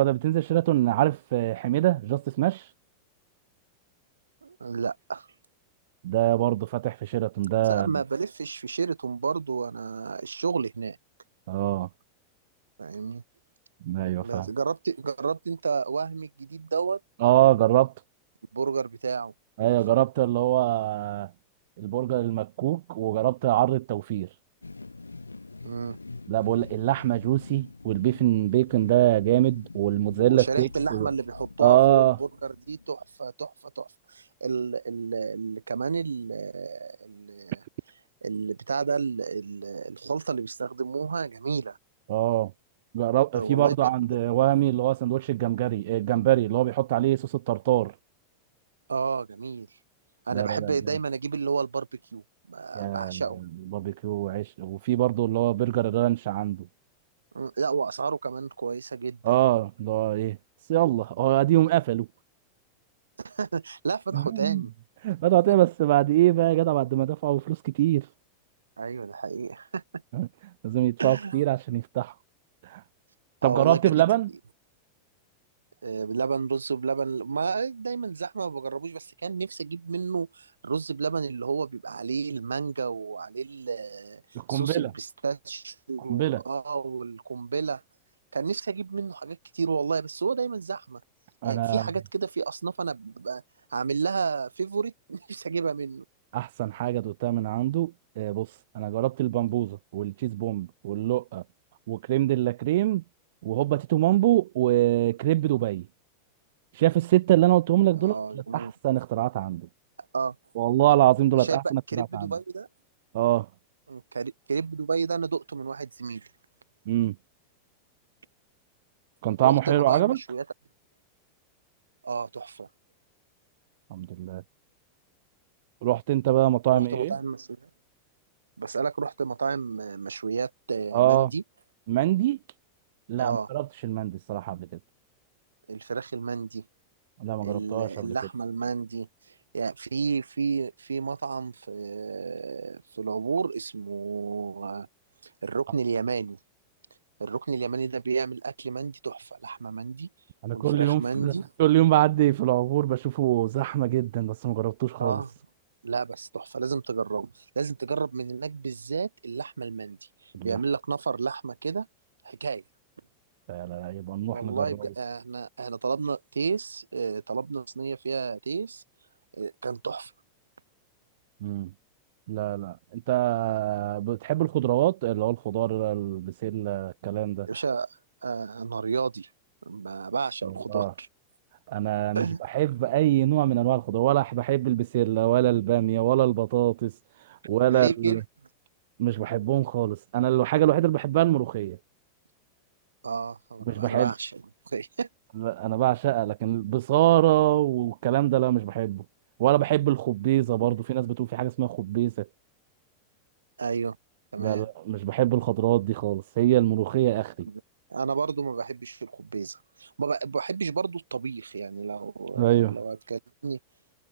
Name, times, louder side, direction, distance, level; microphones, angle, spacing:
voice 1, 0.0-2.7 6.0-7.9 11.5-11.9 13.8-14.5 17.2-17.9 19.6-21.3 21.8-24.3 26.3-31.1 31.6-32.2 42.1-42.5 42.9-47.9 50.3-50.7 52.7-53.2 53.7-56.7 59.2-60.4 60.7-62.1 64.1-64.6 65.0-68.1 70.1-70.3 70.6-72.1 72.6-72.8 73.4-74.3 84.3-84.9 86.1-86.4 91.4-91.8 96.3-101.4 101.9-103.0 103.4-105.8 106.7-109.6 110.6-112.3 113.1-113.5 116.9-117.1 119.2-120.2 123.9-124.4 125.8-127.1 130.9-131.3 131.9-132.4 133.1-134.7 137.2-138.1 150.4-151.3 151.6-155.2 160.4-160.5 163.5-164.7 171.4-171.7 172.3-177.5 180.7-180.9 181.7-186.9 187.4-188.2 189.0-191.8 193.7-194.1 195.4-199.0 199.4-202.3 204.4-207.5 212.4-212.7, right 15 dB, 55° right, 1.0 m, -24 dB
voice 2, 4.4-5.3 7.7-11.0 12.8-13.2 14.2-17.0 18.5-19.3 19.9-20.0 25.6-26.0 30.2-37.6 38.2-41.8 43.3-43.9 48.9-49.7 50.3-53.4 57.3-59.4 63.2-64.7 68.8-70.0 71.0-71.4 73.4-74.0 75.8-84.2 84.5-87.8 88.3-91.0 91.4-93.4 93.7-96.0 108.0-108.7 110.1-110.4 111.4-112.7 113.9-116.3 119.4-120.4 122.0-122.7 126.7-127.7 128.6-131.4 133.2-133.5 135.7-136.6 137.4-139.1 139.5-144.9 145.4-146.4 147.2-150.1 150.5-151.5 155.0-155.3 155.8-160.0 160.4-161.9 162.2-162.6 164.3-168.8 169.4-170.1 177.5-178.0 178.2-179.3 179.7-181.1 182.1-182.4 187.7-188.2 193.0-194.4 194.7-195.1 200.7-200.8 203.6-204.0 204.3-204.7 207.5-207.6 207.9-213.6, right 5 dB, 75° right, 2.3 m, -31 dB
sound 1, 24.6-33.1, left 3 dB, 80° left, 4.0 m, -44 dB
figure-of-eight pair, 90°, 0 cm